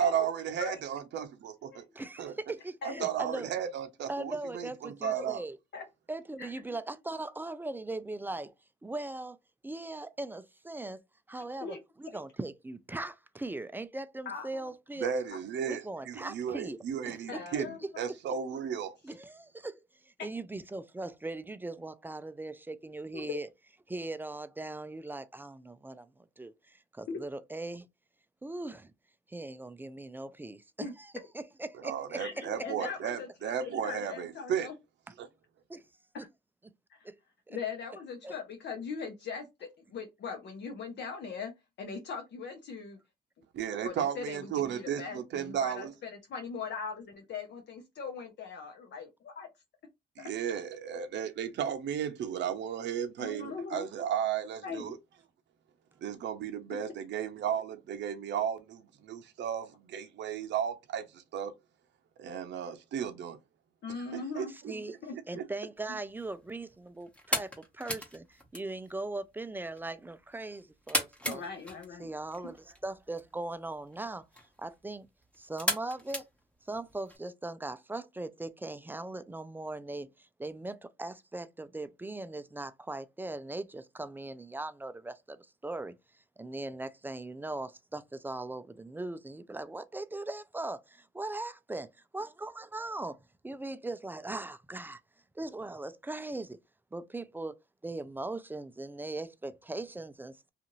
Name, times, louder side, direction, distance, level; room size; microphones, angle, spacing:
voice 1, 0.0-1.9 2.2-2.3 2.8-5.4 15.0-19.0 31.8-34.7 35.2-35.3 43.5-45.9 50.2-55.0 56.0-61.5 62.2-63.4 63.9-64.7 65.1-65.4, right 8 dB, 65° right, 0.6 m, -34 dB
voice 2, 1.9-3.5 4.1-5.6 6.1-8.5 8.8-9.4 9.6-11.0 11.3-15.1 15.7-16.8 17.1-17.4 17.8-18.2 19.0-23.5 23.9-27.9 28.4-28.9 29.3-32.4 35.7-35.8 36.2-36.3 37.0-37.2 37.5-37.6 38.2-38.4 64.5-65.0 65.3-71.4 72.0-74.3 74.6-75.1 75.4-76.3 76.7-85.4 85.6-86.0 86.4-91.9 92.1-95.0 95.4-96.6 96.9-100.5, right 2 dB, 10° right, 0.3 m, -40 dB
voice 3, 6.4-6.8 11.6-11.8 14.3-14.6 17.3-18.0 23.1-23.4 27.1-27.2 30.8-30.9 32.2-34.7 36.1-36.3 36.9-37.1 37.5-43.0 43.8-49.0 49.4-49.5 53.2-53.9 54.6-54.8 63.8-64.5 65.0-65.2 65.9-66.0 71.3-72.1 72.4-72.5, left 5 dB, 60° left, 0.7 m, -40 dB
sound 1, 65.8-77.2, equal, 5° left, 1.0 m, -39 dB
2.6 x 2.4 x 2.9 m
cardioid pair, 90°, 20 cm